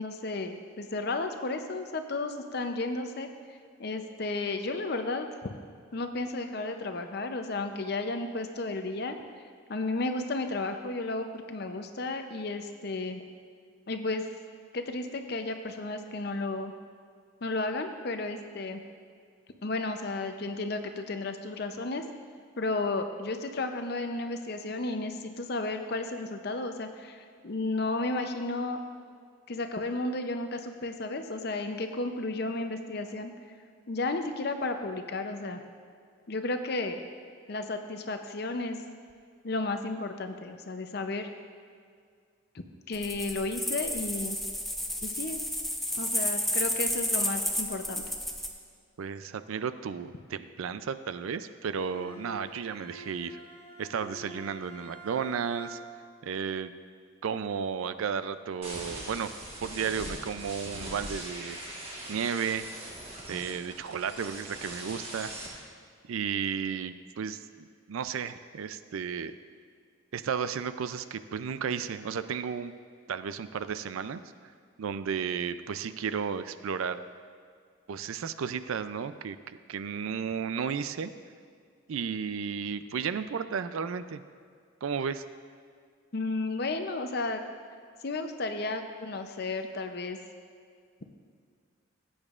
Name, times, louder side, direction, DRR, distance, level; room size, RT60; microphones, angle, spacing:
voice 1, 0.0-3.3 3.8-5.3 5.9-9.2 9.7-13.2 13.9-14.2 14.7-16.7 17.4-18.8 19.6-22.0 22.6-28.8 29.5-33.3 33.9-35.6 36.3-37.0 37.5-38.8 39.4-41.3 42.9-44.4 45.0-45.4 46.0-48.0 86.1-87.4 88.0-90.2, left 2 dB, 50° left, 6 dB, 0.6 m, -33 dB
sound 1, 42.9-48.5, left 1 dB, ahead, 0.5 m, -31 dB
voice 2, 49.0-53.4 53.8-55.8 56.2-56.7 57.2-59.3 59.6-61.6 62.1-62.7 63.3-65.6 66.0-69.3 70.1-72.7 73.1-74.2 74.8-77.0 77.9-79.4 79.7-81.1 81.9-84.2 84.8-85.2, right 6 dB, 80° right, 12 dB, 0.4 m, -33 dB
Bowed string instrument, 51.8-56.1, right 1 dB, 25° left, 0.9 m, -46 dB
sound 2, 58.6-65.5, right 1 dB, 30° right, 1.4 m, -41 dB
15.5 x 8.7 x 2.5 m, 2.1 s
head